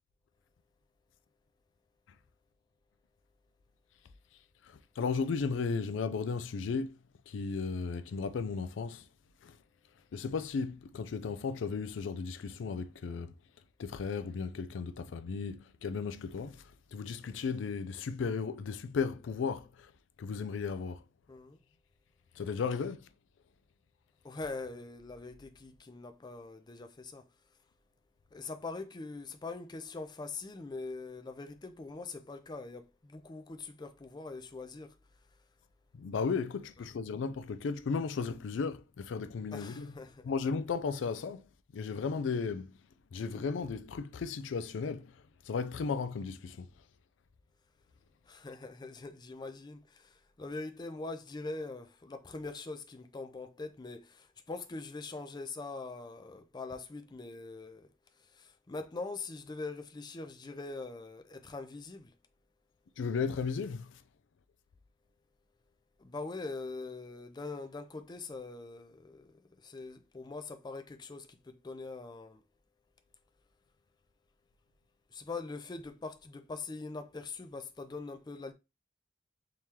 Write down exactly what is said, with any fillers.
Alors aujourd'hui, j'aimerais j'aimerais aborder un sujet qui, euh, qui me rappelle mon enfance. Je sais pas si quand tu étais enfant, tu avais eu ce genre de discussion avec euh, tes frères ou bien quelqu'un de ta famille qui a le même âge que toi. Et vous discutiez des, des super héros, des super pouvoirs que vous aimeriez avoir. Mhm. Ça t'est déjà arrivé? Ouais, la vérité, qui, qui n'a pas euh, déjà fait ça? Et ça paraît que c'est pas une question facile, mais la vérité pour moi, c'est pas le cas. Il y a beaucoup, beaucoup de super pouvoirs à choisir. Bah oui, écoute, tu peux choisir n'importe lequel, tu peux même en choisir plusieurs et faire des combinaisons. Moi, j'ai longtemps pensé à ça et j'ai vraiment des, j'ai vraiment des trucs très situationnels. Ça va être très marrant comme discussion. J'imagine. La vérité, moi, je dirais euh, la première chose qui me tombe en tête, mais je pense que je vais changer ça euh, par la suite. Mais euh, maintenant, si je devais réfléchir, je dirais euh, être invisible. Tu veux bien être invisible? Bah ouais, euh, d'un d'un côté, ça, c'est, pour moi, ça paraît quelque chose qui peut te donner un, je sais pas, le fait de, partir, de passer inaperçu, bah, ça te donne un peu la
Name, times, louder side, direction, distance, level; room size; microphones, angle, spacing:
voice 1, 4.6-7.0 7.3-9.1 9.4-9.6 10.1-13.3 13.8-19.9 20.2-21.0 22.4-23.1 35.9-39.9 40.2-41.5 41.7-42.7 43.1-45.2 45.4-46.7 63.0-64.0, left 5 dB, 85° left, 0.4 m, -35 dB
voice 2, 21.3-21.6 24.2-27.2 28.3-35.0 39.5-40.3 48.3-57.9 58.3-62.1 66.0-69.4 69.6-72.4 75.1-78.5, left 3 dB, 25° left, 0.4 m, -43 dB
3.6 x 3.1 x 2.8 m
head